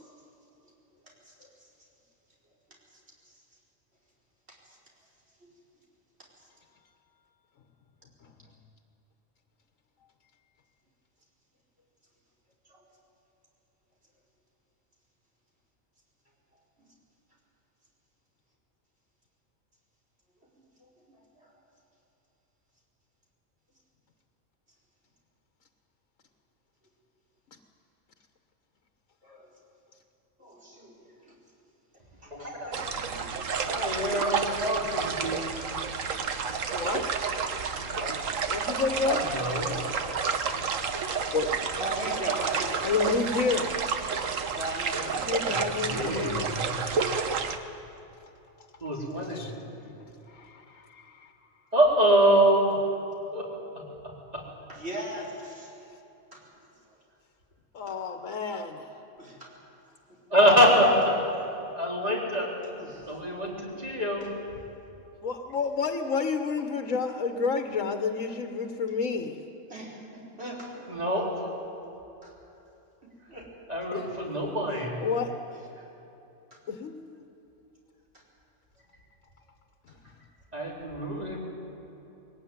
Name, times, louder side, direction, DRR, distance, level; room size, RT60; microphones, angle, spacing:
voice 1, 20.8-21.5 29.2-29.5 30.4-31.2 32.2-33.6 34.2-34.6 37.2-38.2 41.8-42.8 44.5-45.2 54.7-55.7 56.3-56.4 59.2-59.5 60.1-60.2 62.8-63.1 69.7-70.9 72.2-72.3 73.0-73.5 76.5-76.6, right 1 dB, 55° right, -4 dB, 5.0 m, -40 dB
voice 2, 32.3-32.8 33.6-35.4 35.8-35.9 37.9-38.1 39.0-39.8 45.5-46.9 48.8-49.5 51.7-52.9 53.3-53.5 54.0-54.4 60.3-61.2 61.7-62.6 63.1-64.3 70.9-71.5 73.7-75.0 80.5-81.4, equal, 30° right, -3 dB, 4.2 m, -25 dB
sound 1, 32.7-47.6, right 5 dB, 80° right, 1.5 m, -30 dB
voice 3, 36.7-37.1 38.5-39.2 41.3-41.5 42.8-43.8 45.3-46.5 49.3-50.0 50.3-51.3 57.7-59.0 65.2-69.4 73.9-74.0 75.0-75.3 76.7-77.2, left 5 dB, 85° left, 6 dB, 1.5 m, -30 dB
21.0 x 18.5 x 9.5 m, 2.9 s
omnidirectional pair, 1.3 m